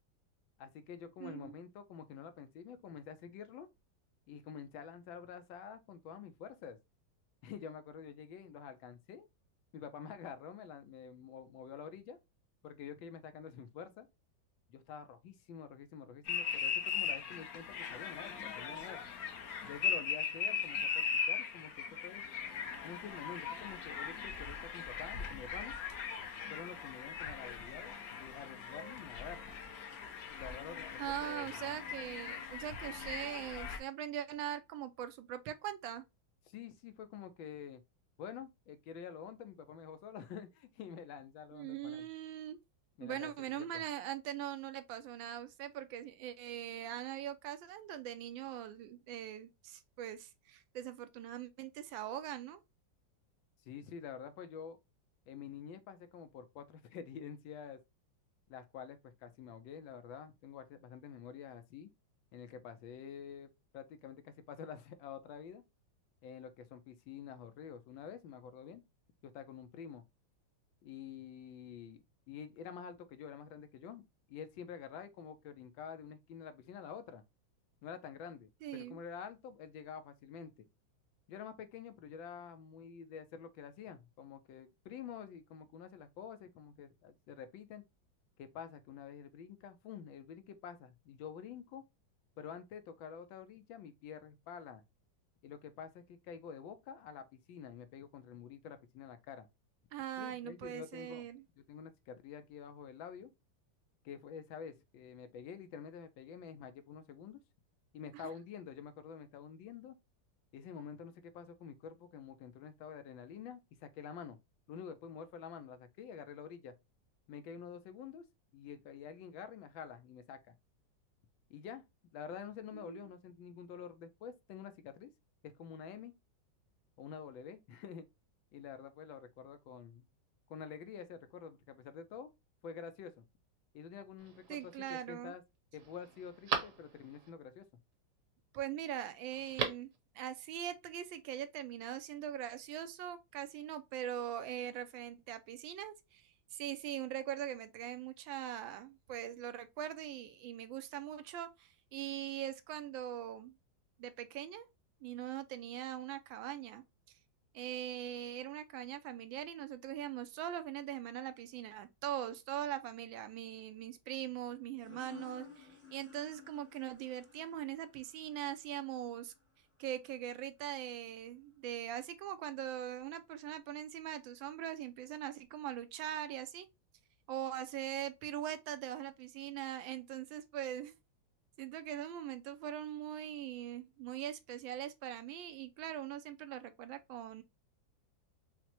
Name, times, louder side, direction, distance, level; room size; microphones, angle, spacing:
voice 1, 0.6-3.7 4.3-6.8 7.4-9.3 9.7-12.2 12.6-14.1 14.7-19.0 19.6-22.2 22.8-25.7 26.5-29.5 30.3-31.6 36.5-37.8 38.2-42.1 43.0-43.8 53.6-54.8 55.3-57.8 58.5-61.9 62.3-65.6 66.2-68.8 69.2-70.0 70.8-74.0 74.3-77.2 77.8-80.7 81.3-87.8 88.4-91.8 92.4-94.8 95.4-99.5 100.2-101.3 101.6-103.3 104.0-107.4 107.9-110.0 110.5-114.4 114.7-116.8 117.3-118.3 118.5-120.5 121.5-121.8 122.1-125.1 125.4-126.1 127.0-128.1 128.5-130.1 130.5-132.3 132.6-133.2 133.7-135.4 135.7-137.7, left 7 dB, 90° left, 1.4 m, -48 dB
voice 2, 1.2-1.6 31.0-36.0 41.5-42.6 43.0-52.6 78.6-79.0 99.9-101.4 108.1-108.3 122.7-123.0 134.5-135.3 138.5-153.6 154.0-154.6 155.0-156.8 157.5-169.3 169.8-176.7 177.3-181.0 181.6-187.4, right 11 dB, 85° right, 1.3 m, -41 dB
sound 1, 16.3-33.8, left 7 dB, 60° left, 1.1 m, -39 dB
Telephone, 134.2-134.8 135.3-135.4 135.8-137.3 139.3-140.0 140.2-140.3, right 6 dB, 55° right, 1.0 m, -39 dB
sound 2, 164.8-170.1, left 6 dB, 20° left, 0.3 m, -57 dB
5.9 x 2.1 x 2.8 m
omnidirectional pair, 2.1 m